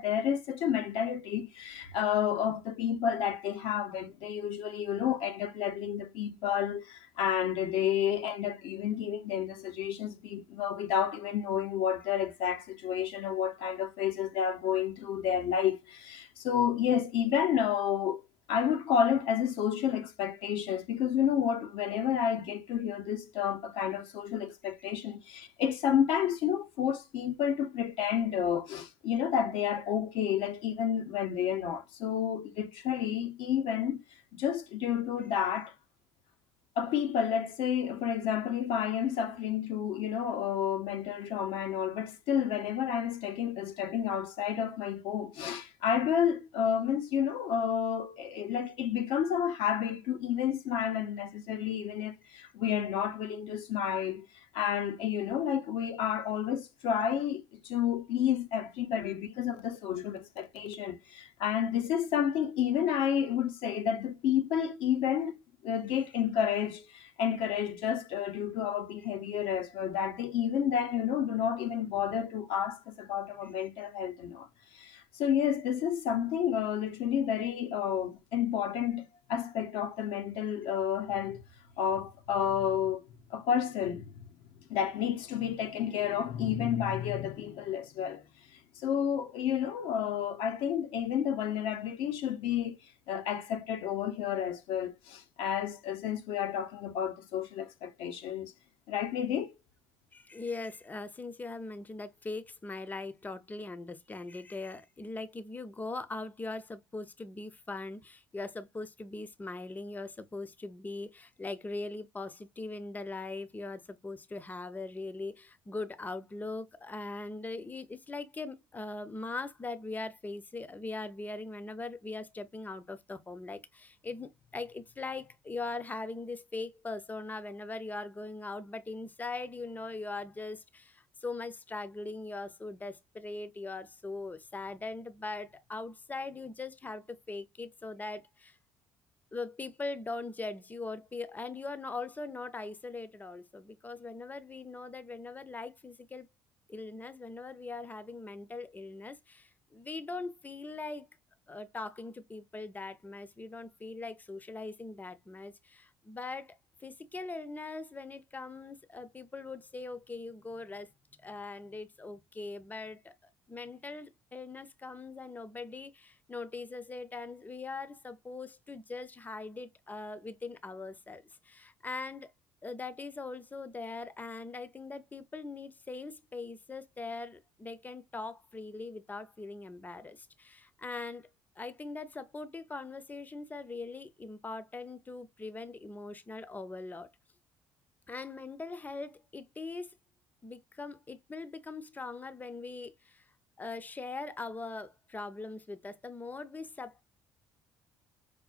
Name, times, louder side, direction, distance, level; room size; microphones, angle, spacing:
voice 1, 0.0-18.2 18.5-34.0 34.3-35.7 36.8-54.3 54.5-65.3 65.6-74.5 74.7-81.4 81.8-84.1 84.7-88.2 88.8-92.8 93.1-98.5 98.9-99.5, left 9 dB, 75° left, 0.7 m, -30 dB
voice 2, 100.1-138.6 139.3-146.3 146.7-151.1 151.5-156.5 156.8-160.9 161.2-163.1 163.5-172.3 172.6-181.3 181.6-187.1 188.1-189.9 190.4-193.2 193.6-197.0, left 3 dB, 20° left, 0.6 m, -41 dB
5.0 x 2.1 x 2.4 m
supercardioid pair, 80°, 9 cm